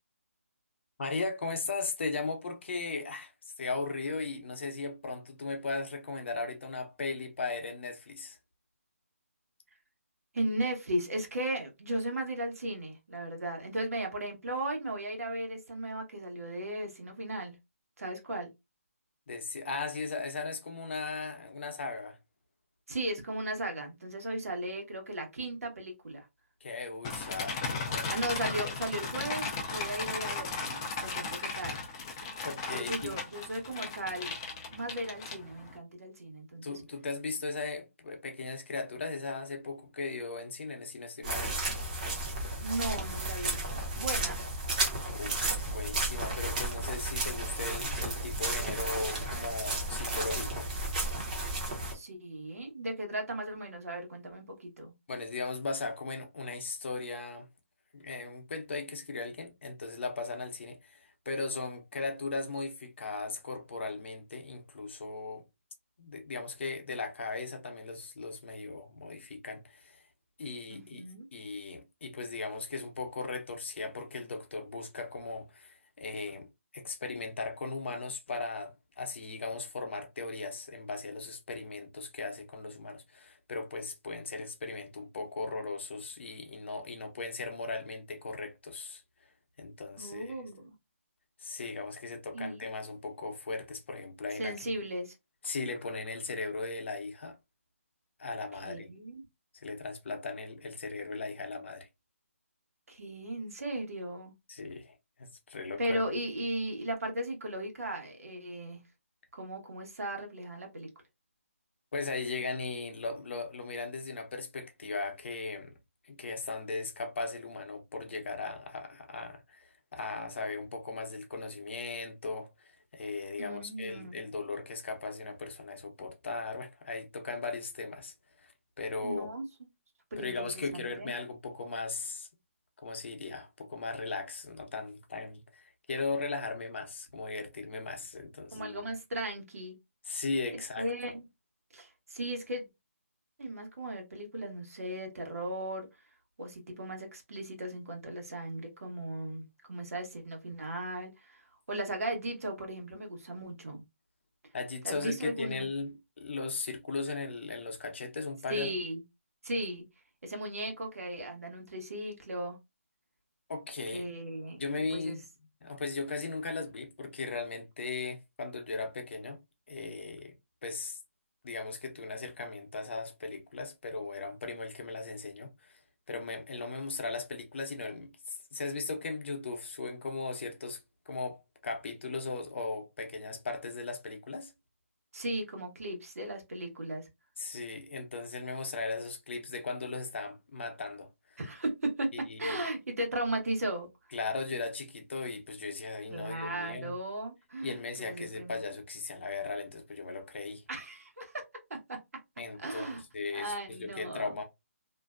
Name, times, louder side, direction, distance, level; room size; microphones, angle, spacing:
voice 1, 1.0-3.3 3.6-8.4 19.3-22.2 26.6-28.2 32.4-33.2 36.6-41.5 45.1-50.7 55.1-57.5 57.9-65.4 66.0-70.0 70.4-71.0 71.3-89.0 89.6-90.3 91.4-94.6 95.4-97.4 98.2-98.9 99.6-101.9 104.5-106.0 111.9-115.7 116.0-129.3 130.2-132.3 132.8-138.8 140.0-140.9 154.5-158.7 163.5-164.0 164.6-165.2 165.6-169.4 169.7-170.3 170.6-171.0 171.4-175.8 176.1-180.8 181.1-184.5 187.4-191.4 192.1-192.6 194.1-196.9 197.6-200.6 202.4-204.4, left 3 dB, 50° left, 0.7 m, -37 dB
voice 2, 10.3-17.5 18.0-18.5 22.9-26.3 28.1-31.8 32.7-34.3 34.7-36.8 42.6-43.6 44.0-44.4 51.9-54.9 70.7-71.3 90.0-90.7 92.3-92.6 94.4-95.1 98.6-99.2 102.9-104.3 105.8-108.8 109.3-110.9 123.4-124.2 129.0-129.5 130.1-131.1 138.5-139.7 140.8-141.2 141.7-142.7 143.4-145.9 146.4-151.4 151.7-153.8 154.8-155.7 158.5-159.0 159.4-159.8 160.2-162.6 163.9-164.6 164.9-165.2 185.1-187.0 191.4-192.1 192.4-193.9 196.1-198.6 200.7-201.4 201.7-202.0 202.6-203.0 203.3-204.3, right 1 dB, 75° right, 1.0 m, -36 dB
sound 1, 27.0-35.8, left 4 dB, 20° left, 0.4 m, -36 dB
sound 2, 41.2-51.9, right 2 dB, 35° right, 0.8 m, -33 dB
2.5 x 2.1 x 2.4 m
hypercardioid pair, 165°, 8 cm